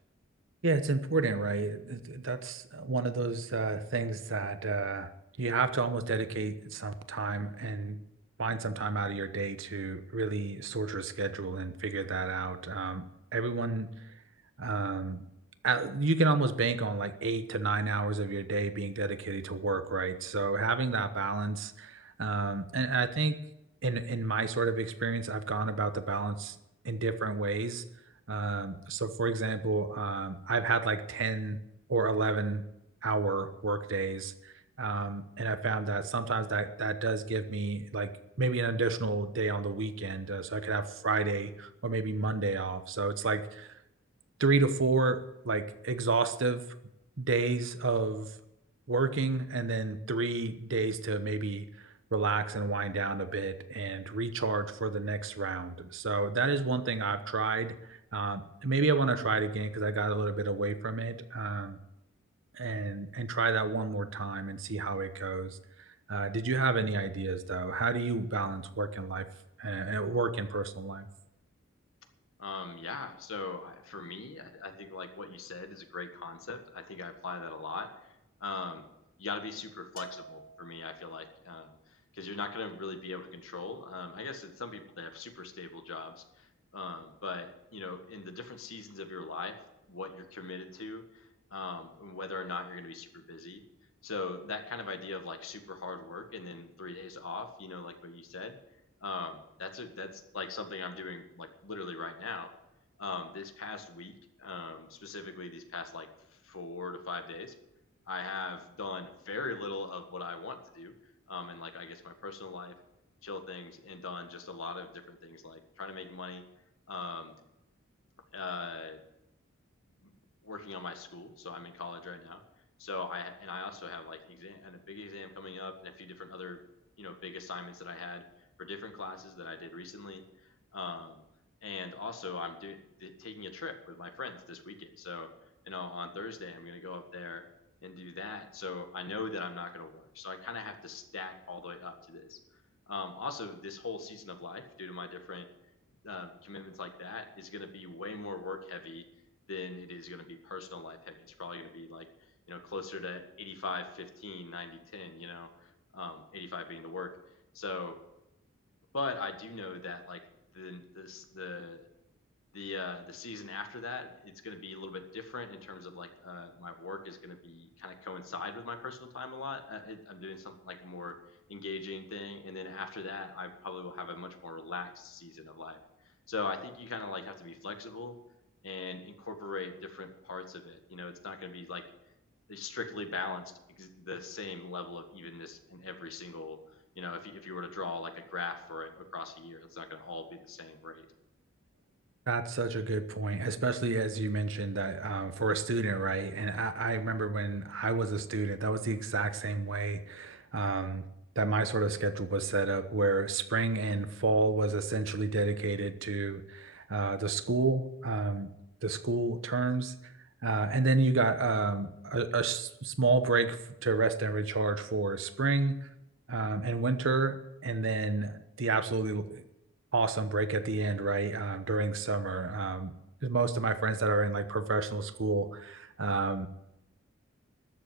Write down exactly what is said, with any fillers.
Yeah, it's important, right? It- it- That's one of those uh, things that uh, you have to almost dedicate some time and find some time out of your day to really sort your schedule and figure that out. Um, everyone, um, uh, you can almost bank on like eight to nine hours of your day being dedicated to work, right? So having that balance, um, and I think in in my sort of experience, I've gone about the balance in different ways. Um, so for example, um, I've had like ten or eleven hour work days. Um, and I found that sometimes that that does give me like maybe an additional day on the weekend. Uh, so I could have Friday or maybe Monday off. So it's like three to four, like, exhaustive days of working, and then three days to maybe relax and wind down a bit and recharge for the next round. So that is one thing I've tried. Um, maybe I wanna try it again because I got a little bit away from it, um, and and try that one more time and see how it goes. Uh, did you have any ideas, though? How do you balance work and life, uh, work and personal life? Um, yeah. So I- for me, I, I think like what you said is a great concept. I think I apply that a lot. Um, you got to be super flexible for me. I feel like because you're not going to really be able to control. Um, I guess it's some people that have super stable jobs, um, but you know, in the different seasons of your life, what you're committed to, um, and whether or not you're going to be super busy. So that kind of idea of like super hard work and then three days off, you know, like what you said um, that's a that's like something I'm doing like literally right now. Um, this past week, um, specifically these past like four to five days, I have done very little of what I want to do. Um, and like I guess my personal life, chill things, and done just a lot of different things like trying to make money, um, uh, working on my school. So I'm in college right now. So I and I also have like exam and a big exam coming up and a few different other you know big assignments that I had for different classes that I did recently. Um, and also I'm doing taking a trip with my friends this weekend. So you know on Thursday I'm going to go up there and do that. So I know that I'm not going to work. So I kind of have to stack all the way up to this. Um, also, this whole season of life, due to my different uh, commitments like that, is going to be way more work heavy than it is going to be personal life heavy. It's probably going to be like, you know, closer to eighty-five, fifteen, ninety, ten, you know, um, eighty-five being the work. So, but I do know that like the, this, the, the, uh, the season after that, it's going to be a little bit different in terms of like, uh, my work is going to be kind of coincide with my personal time a lot. Uh, it, I'm doing something like a more engaging thing. And then after that, I probably will have a much more relaxed season of life. So I think you kind of like have to be flexible and incorporate different parts of it. You know, it's not going to be like strictly balanced the same level of evenness in every single, you know, if you, if you were to draw like a graph for it across a year, it's not going to all be the same rate. That's such a good point, especially as you mentioned that um, for a student, right? And I, I remember when I was a student, that was the exact same way um, that my sort of schedule was set up, where spring and fall was essentially dedicated to uh, the school, um, the school terms, uh, and then you got um, a, a s- small break f- to rest and recharge for spring um, and winter, and then the absolutely awesome break at the end, right? Um, during summer. Um, most of my friends that are in like professional school, um,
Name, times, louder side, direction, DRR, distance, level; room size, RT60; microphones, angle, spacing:
voice 1, 0.6-5.1 5.4-8.0 8.4-13.1 13.3-13.9 14.6-15.3 15.6-23.4 23.8-26.6 26.8-27.8 28.3-31.6 31.9-32.6 33.0-34.5 34.8-38.1 38.4-43.7 44.4-46.6 47.2-48.3 48.9-51.6 52.1-61.8 62.5-65.6 66.1-69.2 69.6-71.1 192.3-201.1 201.4-208.5 208.8-209.9 210.4-215.9 216.3-219.4 219.9-222.9 223.2-226.5, right 3 dB, 65° right, 11 dB, 1.0 m, -30 dB
voice 2, 72.4-78.1 78.4-78.9 79.2-89.5 89.9-93.6 94.0-98.6 99.0-102.5 103.0-107.5 108.1-110.9 111.3-112.7 113.2-116.4 116.9-117.3 118.3-119.0 120.0-120.1 120.4-122.4 122.8-126.6 127.0-128.2 128.6-130.2 130.7-131.2 131.6-135.3 135.6-137.4 137.8-142.4 142.9-145.5 146.0-149.0 149.5-152.1 152.5-157.1 157.5-158.0 158.9-160.2 160.5-161.8 162.5-171.1 171.5-175.8 176.3-178.2 178.6-181.8 182.5-186.6 186.9-191.1, left 3 dB, 85° left, 7 dB, 1.6 m, -41 dB
Bell, 80.0-81.3, right 1 dB, 45° left, 1.1 m, -47 dB
13.5 x 7.6 x 9.3 m, 0.85 s
head